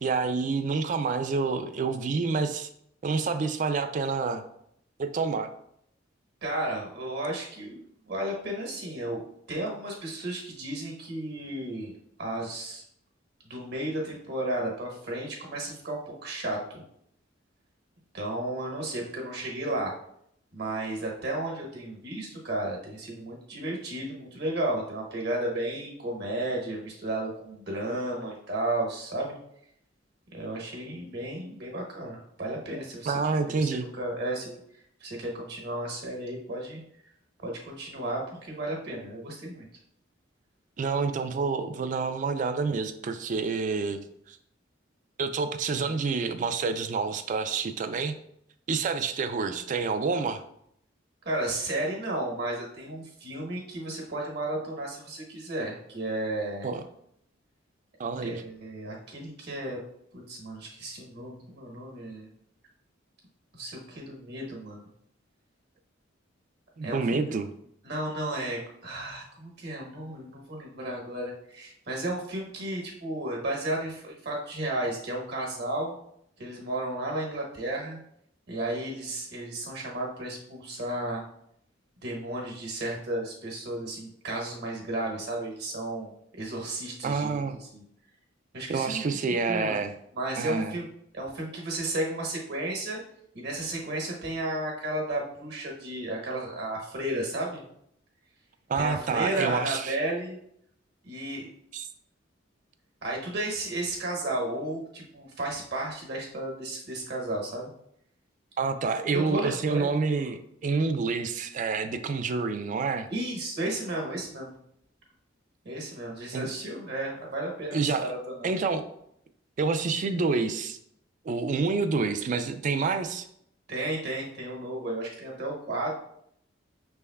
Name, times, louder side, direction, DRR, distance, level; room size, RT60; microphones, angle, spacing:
voice 1, 0.0-2.7 3.0-4.4 5.0-5.5 33.1-33.9 40.8-44.0 44.3-44.4 45.2-48.2 48.7-50.4 56.6-56.8 58.0-58.4 66.8-67.5 87.0-87.6 88.7-89.9 90.4-90.8 98.7-99.9 101.7-101.9 108.6-113.1 116.3-116.5 117.7-118.1 118.4-118.9 119.6-120.8 121.2-123.3, right 4 dB, 40° right, 10 dB, 0.3 m, -28 dB
voice 2, 6.4-9.2 9.5-11.9 12.2-12.8 13.4-16.8 18.1-19.9 20.5-29.3 30.3-33.2 33.5-34.6 35.0-36.8 37.4-39.7 51.2-56.7 58.2-59.8 60.1-62.3 63.5-64.8 66.8-67.2 67.8-75.9 76.4-78.0 78.5-81.2 82.0-87.4 87.7-87.8 88.5-89.2 89.5-89.7 90.1-90.9 91.1-93.0 93.3-97.6 98.8-100.4 101.0-101.5 103.0-107.7 108.9-109.9 110.2-110.3 113.1-114.5 115.6-118.5 123.7-125.9, right 1 dB, 55° right, -1 dB, 1.2 m, -33 dB
6.0 x 3.5 x 2.2 m, 0.71 s
head